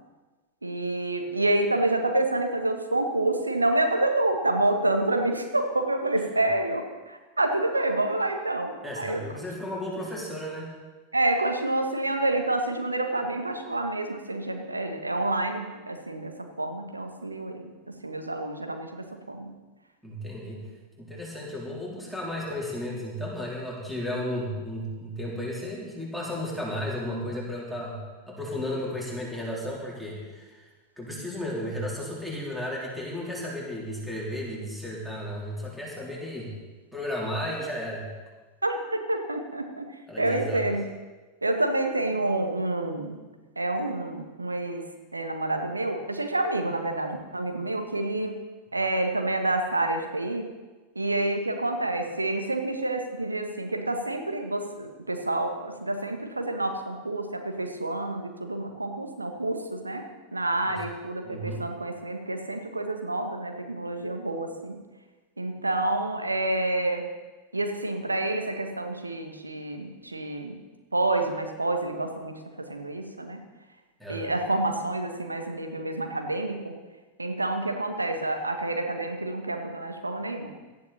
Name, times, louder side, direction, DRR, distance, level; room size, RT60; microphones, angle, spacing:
voice 1, 0.6-9.2 11.1-19.5 38.6-39.9 40.2-40.8 41.4-43.2 43.5-48.4 48.7-50.5 50.9-64.8 65.4-67.1 67.5-70.6 70.9-73.4 74.1-76.7 77.2-80.6, right 2 dB, 80° right, 5 dB, 1.5 m, -28 dB
voice 2, 8.8-10.7 20.0-20.6 21.0-28.0 28.3-30.7 31.0-36.5 36.9-38.1 40.1-40.6 60.7-60.8 61.2-61.6 74.0-74.3, left 1 dB, 5° right, -4 dB, 3.8 m, -34 dB
18.0 x 12.0 x 4.3 m, 1.3 s
figure-of-eight pair, 90°, 0 cm